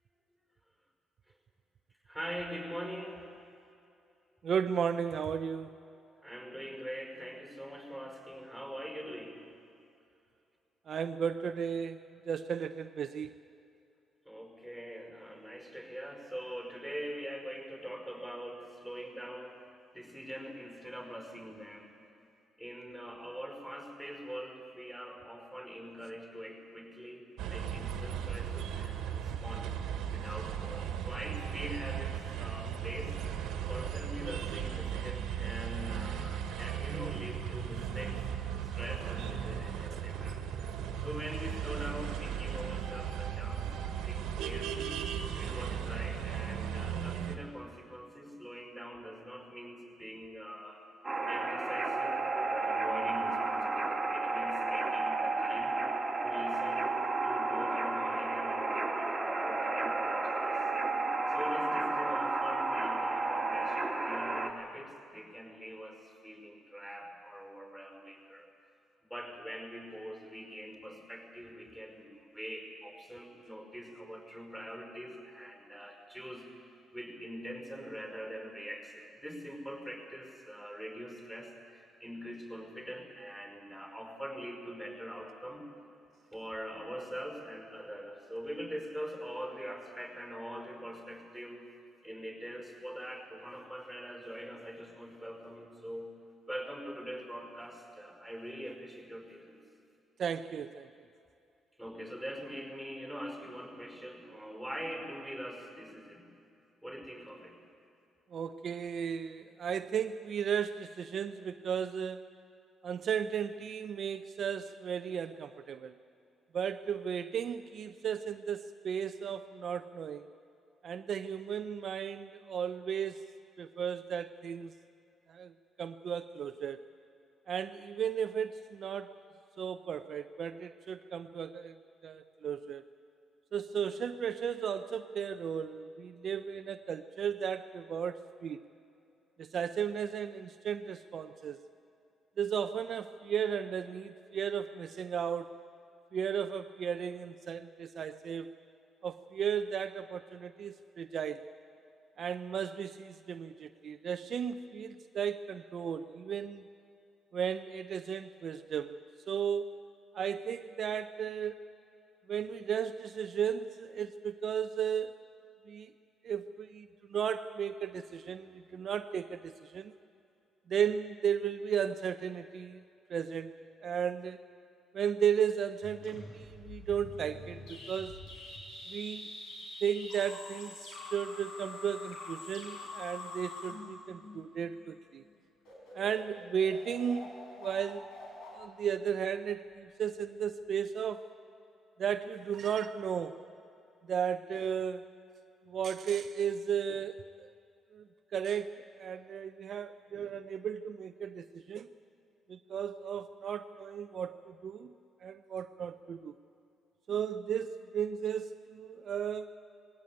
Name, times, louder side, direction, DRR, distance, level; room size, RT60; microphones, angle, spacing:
voice 1, 2.1-3.3 6.2-9.5 14.2-19.7 19.9-21.9 22.6-29.7 30.1-33.2 33.7-38.2 38.6-44.9 45.4-50.8 51.3-55.7 56.2-56.9 57.2-60.6 60.9-68.5 69.0-76.5 76.9-85.6 86.3-91.7 92.0-96.1 96.5-99.6 101.8-106.3 106.8-107.6, equal, 5° left, 2 dB, 5.4 m, -43 dB
voice 2, 4.4-5.8 10.9-13.3 39.9-40.0 100.2-100.9 108.3-112.3 112.8-116.0 116.5-120.3 120.8-123.3 123.6-124.7 125.3-126.8 127.5-129.2 129.6-131.7 132.0-132.8 133.5-138.6 139.4-141.6 142.4-145.5 146.1-148.5 149.0-151.4 152.2-156.6 157.3-159.0 159.3-159.8 160.1-161.6 162.3-165.2 165.7-165.9 166.2-169.9 170.7-172.8 173.1-173.6 173.8-174.4 174.9-178.2 178.9-179.3 179.8-185.2 185.9-188.1 188.5-191.3 192.0-193.4 194.1-195.1 195.7-197.5 197.9-198.0 198.3-201.9 202.5-204.9 205.2-206.3 207.1-209.6, right 8 dB, 55° right, 9 dB, 0.6 m, -35 dB
sound 1, 27.4-47.4, right 8 dB, 90° right, 1.5 m, -36 dB
sound 2, 51.0-64.5, right 3 dB, 15° right, 1.9 m, -32 dB
sound 3, 175.8-184.7 185.2-185.3 185.6-189.5, left 2 dB, 90° left, 5.3 m, -46 dB
19.5 x 17.0 x 8.8 m, 2.7 s
cardioid pair, 95°, 0 cm